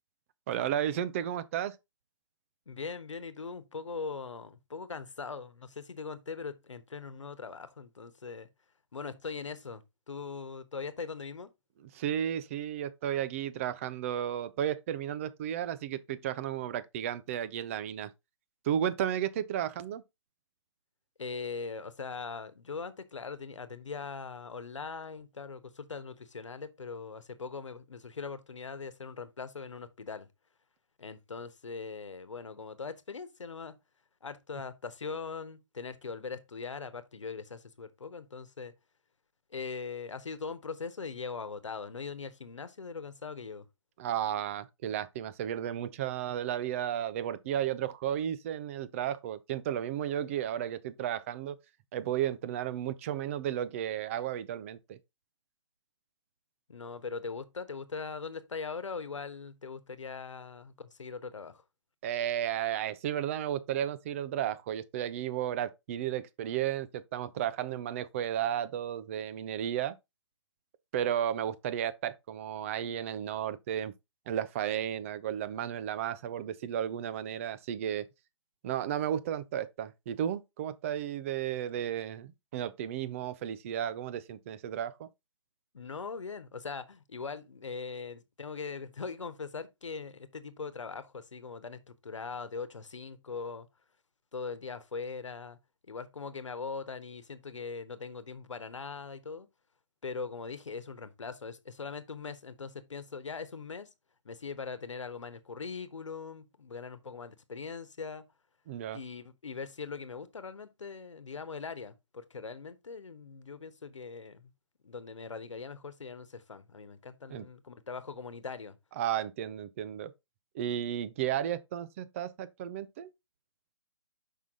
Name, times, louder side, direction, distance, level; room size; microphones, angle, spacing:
voice 1, 0.5-1.8 11.9-18.1 18.6-20.0 44.0-51.6 51.9-55.0 62.0-69.9 70.9-73.9 74.3-78.1 78.6-85.1 108.7-109.0 117.3-117.5 119.0-120.1 120.5-123.1, right 10 dB, 25° right, 0.6 m, -33 dB
voice 2, 2.7-8.5 8.9-11.5 21.2-30.3 31.0-33.7 34.2-38.7 39.5-43.6 56.7-61.6 85.7-93.7 94.3-95.6 95.9-99.5 100.0-103.9 104.2-108.2 108.9-114.5 114.8-118.8, left 5 dB, 80° left, 1.2 m, -41 dB
6.1 x 5.5 x 3.7 m
hypercardioid pair, 145°, 16 cm